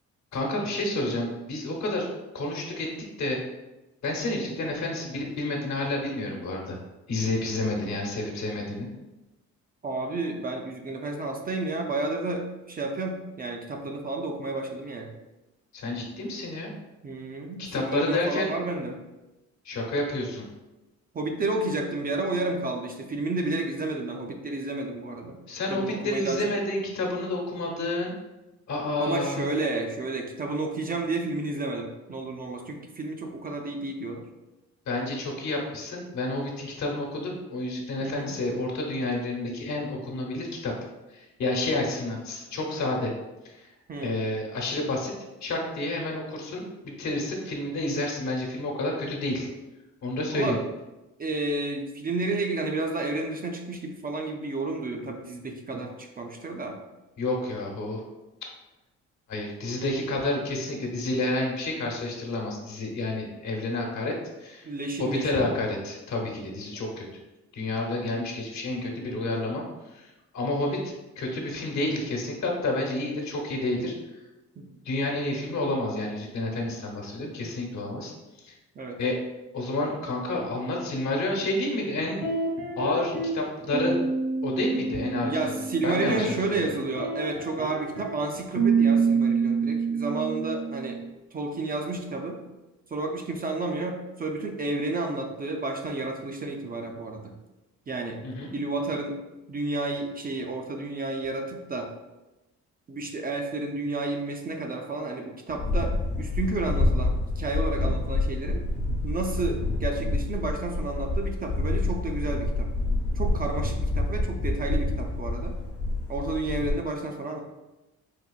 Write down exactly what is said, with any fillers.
Kanka bir şey soracağım. Biz o kadar konuştuk ettik de ben senin Yüzüklerin Efendisi bilip bilmediğini hala bilmiyorum bu arada. İzleyip izlemediğini yani sevip sevmediğini. Abi ben Yüzüklerin Efendisi'ne hastayım ya. Bayağıdır da şey yapıyorum. Yani kitaplarını falan da okumaya başladım yani. Sen ciddi misin ya? Hmm. Kitapları Silmarillion falan var derken bende. şaka yapıyorsun. Hobbitleri okuyacaktım bir ara. O yarım kaldı işte. Filmini de bilerek izlemedim ben. Hobbitleri izlemedim bu arada. Sen Kitabını Hobbitleri okumayı daha çok... izlemedin, kitabını da okumadın. Ama Aa, şöyle, şöyle kitabını okuyacağım diye filmini izlemedim. Ne olur ne olmaz. Çünkü filmi çok o kadar değil, değil diyorlar. bence çok iyi yapmışsın. Ben Hobbit'in kitabını okudum. O Yüzüklerin Hı hı. Efendisi Orta Dünya evrenindeki en okunabilir kitap. Ya şey açısından çok sade. Hı. Ee, aşırı basit. Şak diye hemen okursun, bitirirsin, filminde izlersin. Bence film o kadar kötü değil. Onu da söyleyeyim. Valla e, filmleriyle ilgili hani biraz daha evrenin dışına çıkmış gibi falan gibi bir yorum duydum. Tabii dizideki kadar çıkmamıştır da. Yok ya bu. Hayır, dizideki kadar kesinlikle diziyle herhangi bir şey karşılaştırılamaz. Dizi yani evrene hakaret. Leşin Hobbit'e de leşi yani. hakaret. Tabii ki de dizi çok kötü. Dünyada gelmiş geçmiş en kötü bir uyarlama. Ama Hobbit kötü bir film değildir kesinlikle. Hatta bence iyidir, çok iyi değildir. Dünyanın en iyi filmi olamaz yani. Yüzüklerin Efendisi'nden bahsediyorum. Kesinlikle olamaz. Evet. E o zaman kanka anlat. Silmarillion şey değil miydi? En ağır kitapları o değil miydi? En ağır Ya kitap. Ben mi Silmarillion yanlış şöyle hatırlıyorum? yazılıyor. Evet çok ağır bir kitap. Ansiklopedi ya Silmarillion direkt. Zamanında hani Tolkien yazmış kitabı. Sonra bakmış kimse anlamıyor. Sonra bütün evreni anlattığı baştan yaratılıştan itibaren bu arada. Yani Hı hı. Ilúvatar'ın dünyayı şeyi orta dünyayı yaratıp da işte elflerin dünyaya inmesine kadar falan hani bu kitapta üstünkörü anlatılan, hikaye olarak anlatılan şeylerin nasıl gerçekleştiğini baştan sona anlattığı bir kitap. Böyle çok da güzel bir kitap. Çok karmaşık bir kitap ve çok detaylı bir kitap bu arada. Orta Dünya evrenini baştan sona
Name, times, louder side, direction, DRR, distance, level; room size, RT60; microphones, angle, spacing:
voice 1, 0.3-2.1 2.3-2.9 3.2-3.4 4.0-6.8 7.1-8.9 15.7-16.7 17.6-18.5 19.6-20.4 25.5-28.1 28.7-29.5 34.9-40.7 41.1-43.1 43.4-43.7 44.0-45.1 45.4-49.5 50.0-50.6 57.2-58.0 59.3-64.1 64.4-64.7 65.0-67.1 67.5-69.6 69.9-70.1 70.3-73.9 74.8-78.5 79.0-79.1 79.5-82.2 82.8-84.0 84.4-85.3 85.8-86.6 98.2-98.5, left 2 dB, 65° left, 0 dB, 1.0 m, -29 dB
voice 2, 9.8-15.1 17.0-19.0 21.1-25.4 25.7-26.4 29.0-34.3 38.0-38.4 43.9-44.2 50.3-50.6 51.2-56.8 64.6-65.5 74.6-74.7 78.8-79.0 85.2-91.0 91.3-92.4 92.9-97.4 97.9-98.2 98.5-99.2 99.5-101.9 102.9-108.6 109.0-112.7 113.1-115.6 116.1-117.4, right 2 dB, 30° right, 3 dB, 0.4 m, -31 dB
sound 1, 82.0-83.4 83.7-86.4 86.7-91.1, right 5 dB, 75° right, 1.2 m, -27 dB
sound 2, 105.6-116.7, left 2 dB, 50° left, 0.9 m, -27 dB
4.2 x 2.9 x 2.4 m, 1.0 s
cardioid pair, 90°, 30 cm